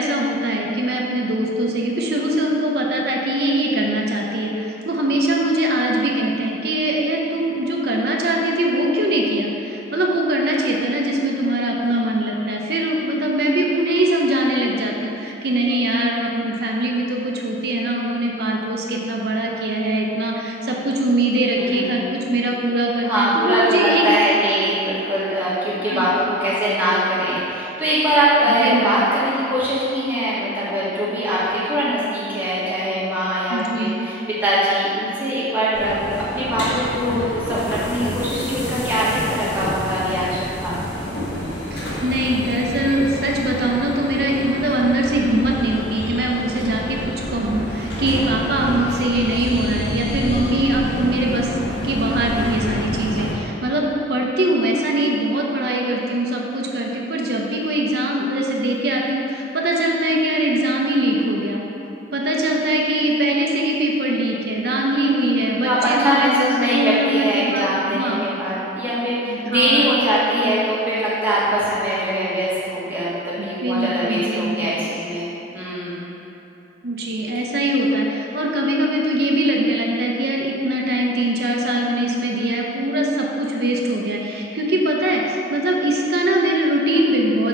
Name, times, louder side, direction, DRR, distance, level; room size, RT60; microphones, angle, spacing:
voice 1, 0.0-24.0 25.9-26.1 28.5-28.8 33.5-34.0 41.7-47.0 47.3-51.5 51.8-61.6 62.1-66.4 66.7-68.3 69.2-69.9 73.4-74.8 76.8-87.5, right 1 dB, 55° right, -1 dB, 0.7 m, -22 dB
voice 2, 21.6-22.1 23.0-40.8 65.5-75.2 75.5-76.0, equal, 10° right, -9 dB, 1.4 m, -22 dB
sound 1, 35.7-53.3, equal, 70° left, 1.3 m, -28 dB
5.4 x 4.2 x 5.7 m, 3.0 s
head